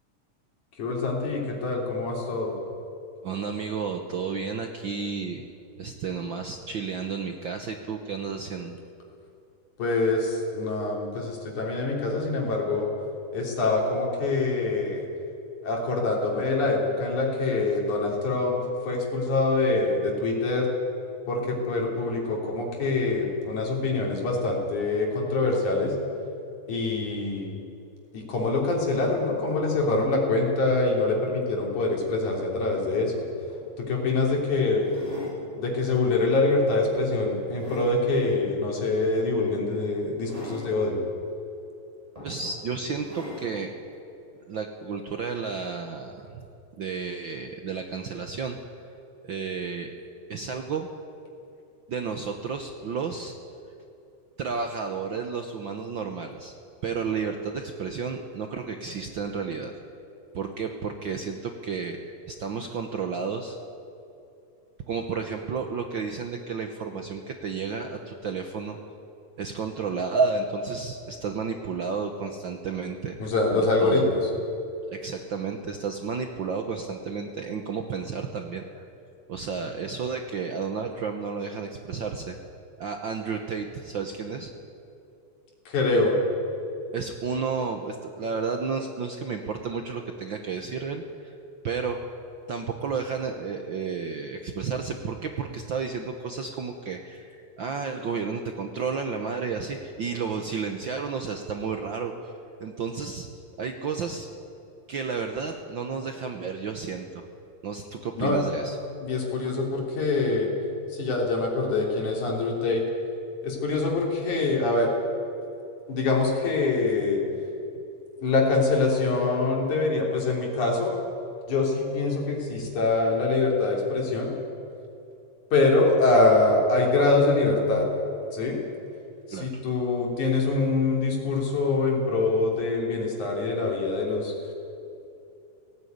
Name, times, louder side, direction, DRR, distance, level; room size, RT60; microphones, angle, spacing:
voice 1, 0.8-2.6 9.8-12.9 13.3-15.1 15.6-18.6 18.8-20.7 21.3-26.0 26.7-27.5 28.1-33.3 33.8-34.9 35.5-41.0 73.2-74.3 85.7-86.2 108.1-108.4 109.0-110.5 110.9-112.8 113.4-114.9 115.9-117.2 118.2-120.9 121.5-124.3 125.5-127.9 128.3-128.6 129.3-134.3, left 3 dB, 85° left, -1 dB, 4.9 m, -24 dB
voice 2, 3.2-5.4 5.8-8.8 42.2-43.7 44.5-46.4 46.8-48.9 49.2-49.9 50.3-50.9 51.9-53.3 54.4-56.5 56.8-59.7 60.3-62.0 62.3-63.6 64.9-68.8 69.4-73.2 73.8-74.0 74.9-78.9 79.3-82.4 82.8-84.5 86.9-91.3 91.6-92.0 92.5-103.3 103.6-104.3 104.9-107.2 107.6-108.8 122.6-122.7 129.3-129.6, right 5 dB, 65° right, 5 dB, 1.2 m, -32 dB
sound 1, 33.5-33.7 34.8-35.4 36.0-36.3 36.8-38.0 39.3-39.5 40.2-40.8 41.6-41.7 42.1-42.6 43.0-43.6 44.3-44.4, equal, 10° right, 7.2 m, -41 dB
17.5 x 16.0 x 9.4 m, 2.7 s
omnidirectional pair, 3.4 m